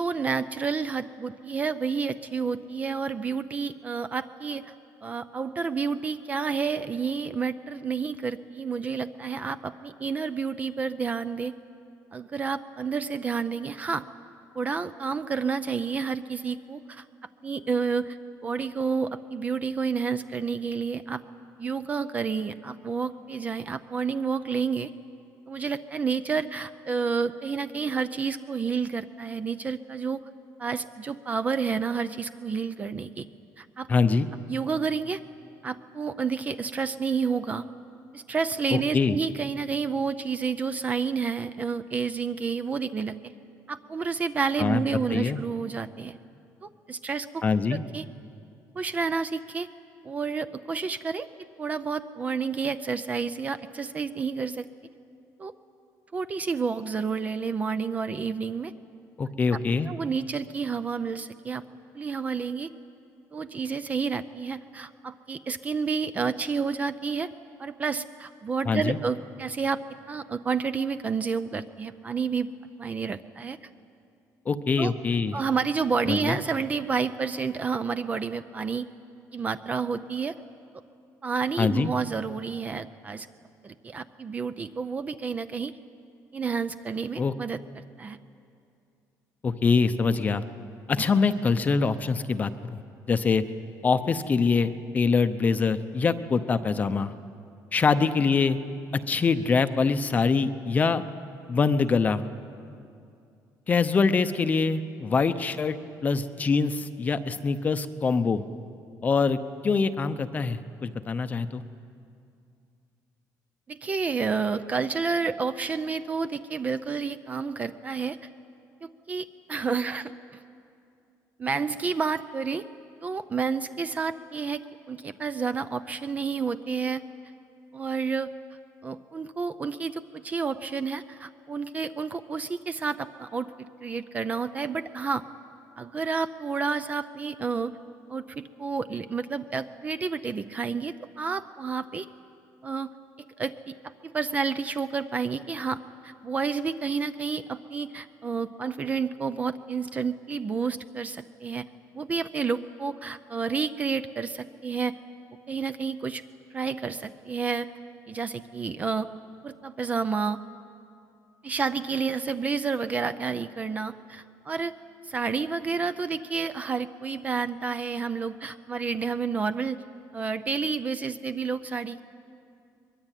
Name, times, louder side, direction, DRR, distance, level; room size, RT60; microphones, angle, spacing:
voice 1, 0.0-4.7 5.0-11.5 12.1-14.1 14.6-17.0 17.4-18.2 18.4-21.2 21.6-24.9 25.5-30.2 30.6-33.2 33.6-33.9 34.5-35.2 35.6-37.7 38.1-43.2 43.7-46.2 46.6-47.4 47.7-48.0 48.8-49.7 50.0-51.3 51.6-54.7 55.4-55.5 56.1-58.7 59.5-59.6 59.8-61.6 61.9-62.7 63.3-67.3 67.6-69.8 70.1-72.5 72.8-73.6 74.8-74.9 75.3-78.9 79.3-80.4 81.2-83.3 83.6-85.8 86.3-87.6 88.0-88.2 113.7-118.2 118.8-120.4 121.4-122.7 123.0-124.6 124.9-127.0 127.7-128.3 128.8-133.5 133.8-135.2 135.8-137.8 138.1-142.1 142.6-142.9 143.4-143.8 144.0-151.7 151.9-154.9 155.5-156.2 156.5-157.7 158.1-159.1 159.4-160.4 161.4-164.7 165.0-169.8 170.1-172.0, right 5 dB, 20° right, 11 dB, 0.5 m, -30 dB
voice 2, 33.9-34.3 38.7-39.2 44.6-44.8 45.1-45.4 47.4-47.8 59.2-59.9 68.7-69.0 74.5-75.4 76.1-76.4 81.6-81.9 87.2-87.3 89.4-90.4 90.9-92.8 93.1-93.4 93.8-97.1 97.7-98.6 98.9-101.0 101.5-102.3 103.7-108.4 109.0-111.6, left 4 dB, 25° left, 11 dB, 0.7 m, -24 dB
23.0 x 22.5 x 9.1 m, 2.5 s
cardioid pair, 180°, 7 cm